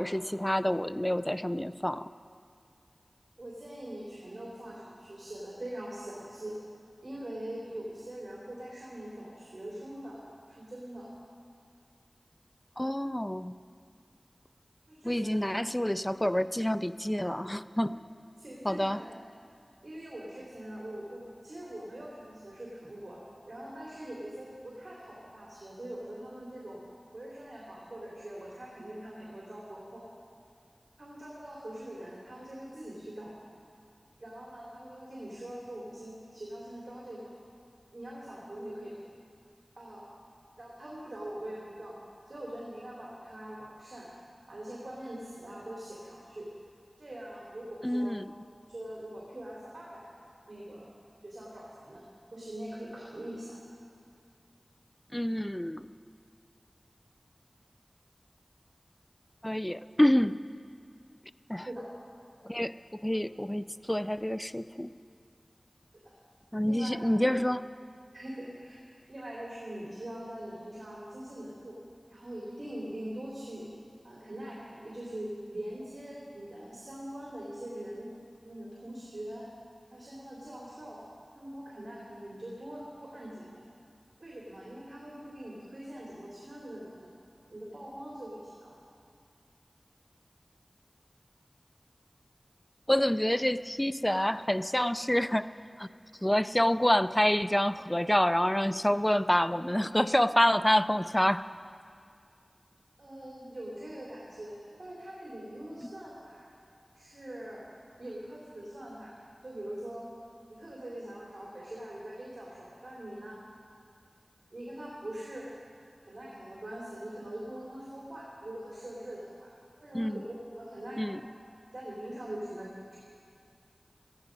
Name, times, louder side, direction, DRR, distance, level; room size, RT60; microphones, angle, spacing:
voice 1, 0.0-2.0 12.8-13.5 15.0-18.0 18.6-19.0 47.8-48.3 55.1-55.9 59.4-60.4 61.5-61.7 62.4-64.9 66.5-67.6 92.9-95.5 95.8-95.9 96.2-101.4 119.9-120.3 121.0-121.2, left 1 dB, 15° left, 13 dB, 0.4 m, -27 dB
voice 2, 3.4-6.5 7.0-10.2 10.5-11.1 14.9-15.5 17.8-17.9 18.4-19.1 19.8-26.8 27.1-30.1 31.0-33.6 34.2-37.2 37.9-39.0 39.7-40.0 40.6-42.0 42.3-44.1 44.5-46.5 47.0-48.2 48.7-50.0 50.5-50.9 51.2-52.0 52.3-53.6 61.6-61.9 63.1-63.2 66.0-66.1 66.6-67.4 68.1-68.8 69.1-71.8 72.1-73.7 74.0-78.1 78.4-79.5 79.9-81.0 81.3-83.6 84.2-87.1 87.5-88.7 103.0-106.5 106.9-107.7 108.0-110.1 110.5-113.4 114.5-115.5 116.0-119.5 119.8-121.2 121.7-123.0, right 1 dB, 60° right, -5 dB, 3.3 m, -43 dB
19.0 x 14.5 x 5.3 m, 2.4 s
wide cardioid pair, 60°, 0 cm